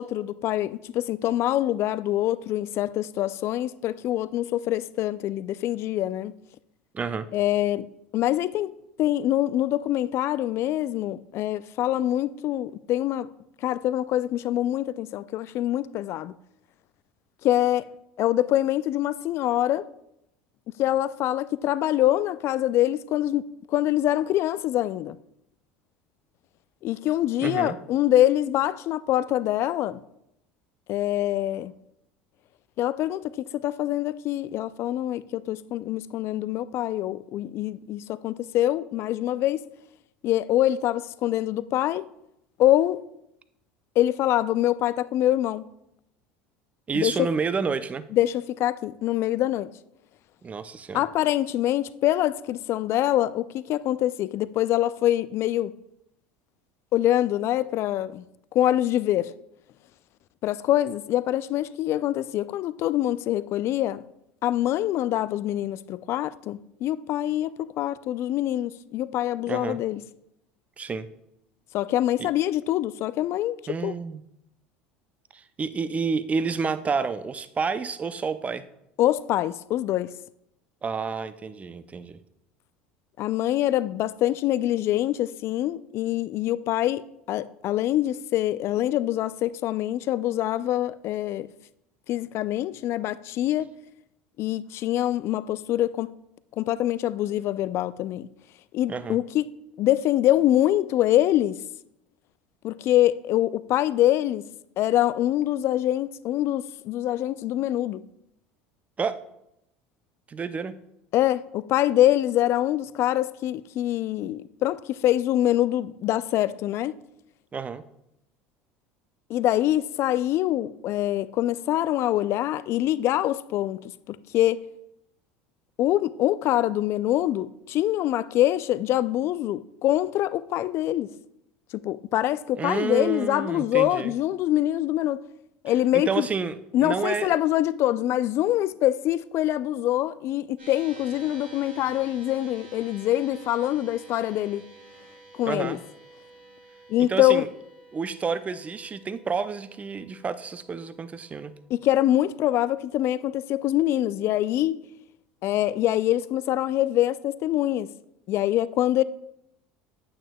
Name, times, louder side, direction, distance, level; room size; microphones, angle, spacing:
voice 1, 0.0-6.3 7.3-7.9 8.1-13.3 13.6-16.3 17.4-17.9 18.2-19.9 20.8-25.2 26.8-30.0 30.9-31.7 32.8-39.7 40.2-42.1 42.6-43.0 44.0-45.6 46.9-47.1 48.1-49.7 50.9-55.7 56.9-58.2 58.5-59.3 60.4-64.0 64.4-70.0 71.7-73.6 73.8-73.9 79.0-80.1 83.2-91.5 92.1-93.7 94.4-96.1 96.6-98.3 98.7-99.4 99.8-101.6 102.6-104.4 104.8-108.0 111.1-117.0 119.3-124.6 125.8-131.1 131.7-135.2 135.6-136.3 136.7-144.6 145.3-145.8 146.9-147.5 151.7-154.8 155.4-157.9 158.3-159.0, left 13 dB, 50° left, 0.3 m, -24 dB
voice 2, 6.9-7.3 27.4-27.8 46.9-48.1 50.4-51.0 69.5-69.8 70.8-71.1 72.2-72.3 73.7-74.2 75.3-78.6 80.8-82.2 98.9-99.2 109.0-109.2 110.3-110.7 117.5-117.8 132.6-134.2 135.9-137.4 145.5-145.8 147.1-147.5 147.9-151.5, right 5 dB, 25° right, 0.5 m, -29 dB
sound 1, 140.6-153.1, right 3 dB, 80° right, 3.1 m, -51 dB
8.7 x 8.7 x 2.3 m
hypercardioid pair, 75°, 6 cm